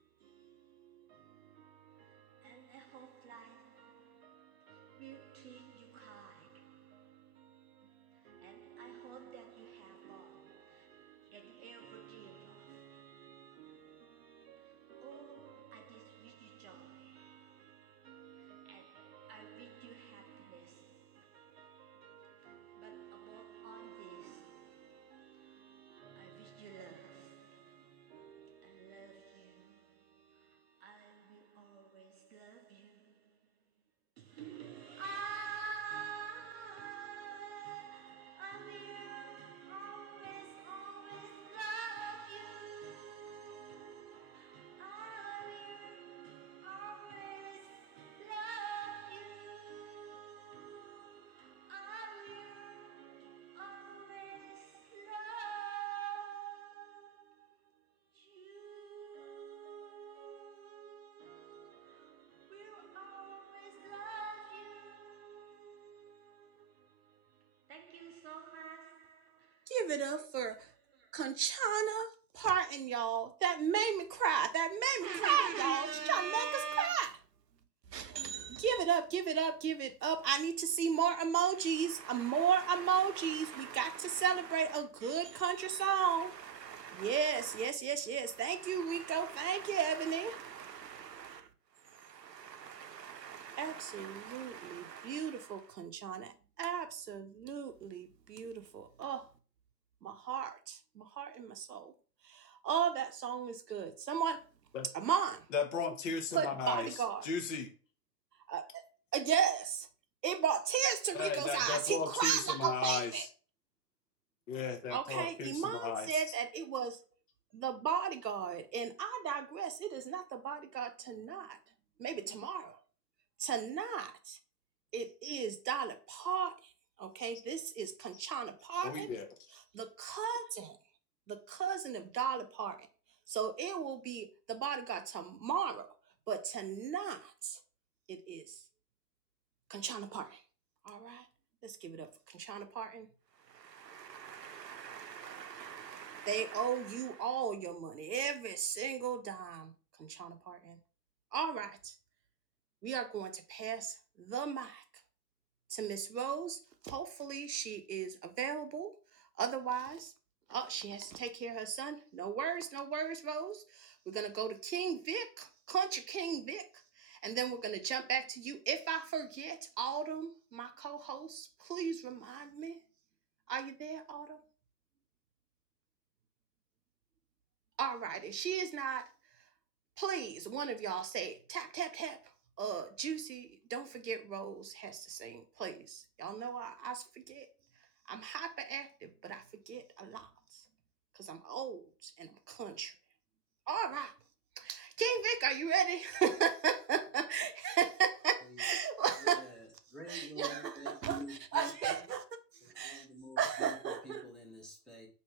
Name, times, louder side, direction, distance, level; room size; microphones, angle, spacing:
voice 1, 0.0-33.5 34.2-69.7 70.9-71.2, right 7 dB, 40° right, 0.5 m, -49 dB
voice 2, 69.7-70.7 71.1-77.2 77.9-91.5 91.8-99.3 100.0-101.9 102.2-104.4 104.9-105.4 106.3-107.3 108.5-108.8 109.1-109.9 110.2-113.3 114.9-117.0 117.5-121.6 122.0-122.7 123.4-124.4 124.9-126.6 127.0-129.1 129.5-130.8 131.3-132.9 133.3-135.9 136.3-137.6 138.1-138.6 139.7-140.4 140.8-141.3 141.6-143.1 143.5-149.7 150.0-150.8 151.3-152.0 152.8-154.8 155.7-158.9 159.4-160.1 160.5-166.7 167.0-172.8 173.5-174.4 177.8-179.1 180.0-182.2 182.6-187.5 188.1-190.6 191.2-192.9 193.7-194.1 194.6-199.5 200.1-202.2 202.8-203.1 203.4-204.3, right 8 dB, 75° right, 0.7 m, -35 dB
voice 3, 105.5-107.7 111.1-113.3 114.5-116.2 128.1-128.2 128.7-129.3, left 5 dB, 50° left, 0.9 m, -36 dB
voice 4, 199.9-202.0 202.8-203.7 204.0-205.1, right 1 dB, ahead, 0.9 m, -48 dB
3.3 x 2.8 x 4.4 m
figure-of-eight pair, 100°, 50 cm